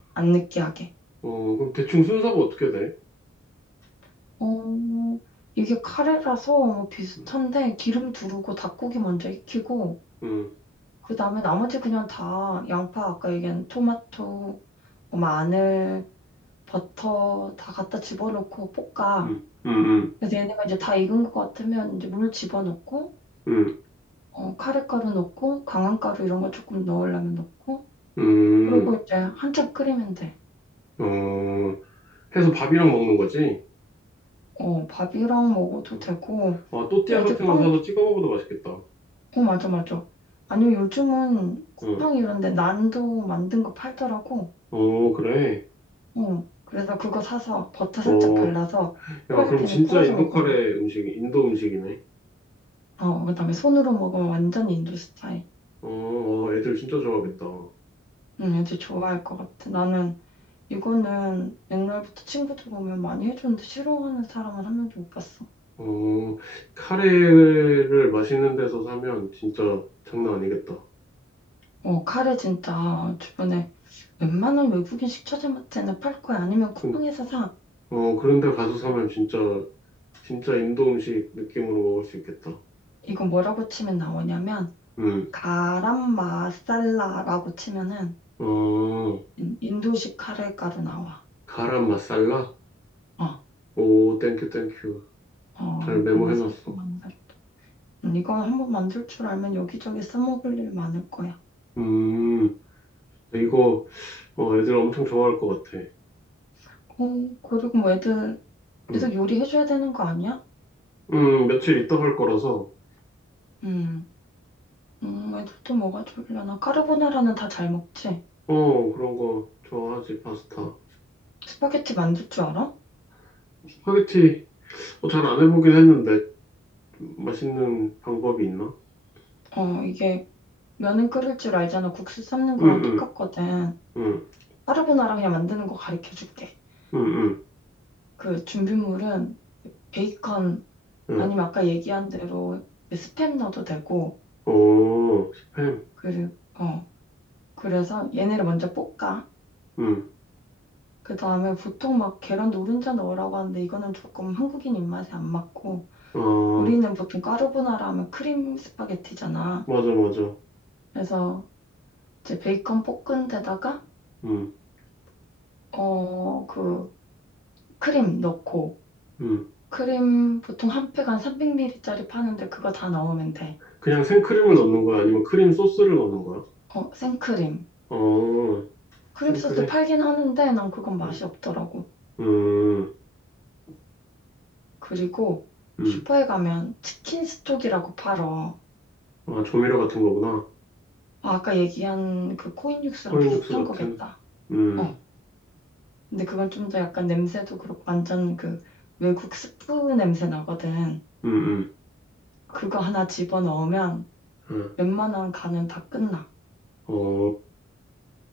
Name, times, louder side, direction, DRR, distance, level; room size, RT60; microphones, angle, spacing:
voice 1, 0.2-0.9 4.4-5.2 5.6-9.9 11.2-14.5 15.1-16.0 16.7-19.3 20.2-23.1 24.3-27.8 28.7-30.3 34.6-36.6 37.1-37.7 39.3-40.0 40.5-41.6 42.0-44.5 46.1-46.4 46.7-48.9 49.3-50.5 53.0-55.4 57.2-57.3 58.4-60.1 60.7-65.3 71.8-73.6 73.9-77.5 83.0-84.7 85.3-88.1 89.4-91.2 93.2-93.4 95.6-96.3 96.7-97.1 98.0-101.3 107.0-108.4 108.9-110.4 113.6-114.0 115.0-118.2 121.6-122.7 129.5-130.2 130.8-132.8 133.4-133.7 134.7-136.5 138.2-139.3 139.9-140.6 141.2-142.6 142.9-144.1 146.0-146.8 147.6-149.2 151.0-155.8 156.6-159.6 160.9-161.4 162.2-163.8 165.7-166.9 167.8-168.7 169.7-173.5 174.6-174.7 176.7-177.6 179.2-181.8 184.8-185.4 185.8-188.5 191.2-193.6 194.0-194.1 194.8-194.9 196.1-198.6 199.0-201.0 202.5-204.0 204.8-206.2, left 1 dB, 85° left, -6 dB, 1.9 m, -25 dB
voice 2, 1.2-2.9 10.2-10.5 19.2-19.4 19.6-20.1 23.5-23.7 28.2-28.9 31.0-31.7 32.3-33.6 36.7-38.8 41.8-42.0 44.7-45.6 48.0-48.5 49.0-52.0 55.8-57.7 65.8-70.8 76.8-76.9 77.9-79.6 80.2-82.6 85.0-85.3 88.4-89.2 91.5-92.5 93.8-95.0 95.8-96.8 101.8-102.5 103.3-105.8 108.9-109.1 111.1-112.6 118.5-119.4 119.7-120.7 123.6-124.4 124.6-126.2 127.0-128.7 132.6-133.0 134.0-134.2 136.9-137.4 141.1-141.3 144.5-145.8 149.8-150.0 156.1-156.7 159.7-160.3 164.2-164.5 169.2-169.4 173.6-176.4 177.9-178.6 179.3-179.7 181.0-181.1 182.2-182.9 185.8-186.0 189.3-190.4 193.1-193.9 194.5-194.9 201.2-201.7 204.5-204.7 206.9-207.3, equal, 15° left, -1 dB, 0.9 m, -21 dB
4.3 x 3.1 x 2.4 m, 0.30 s
head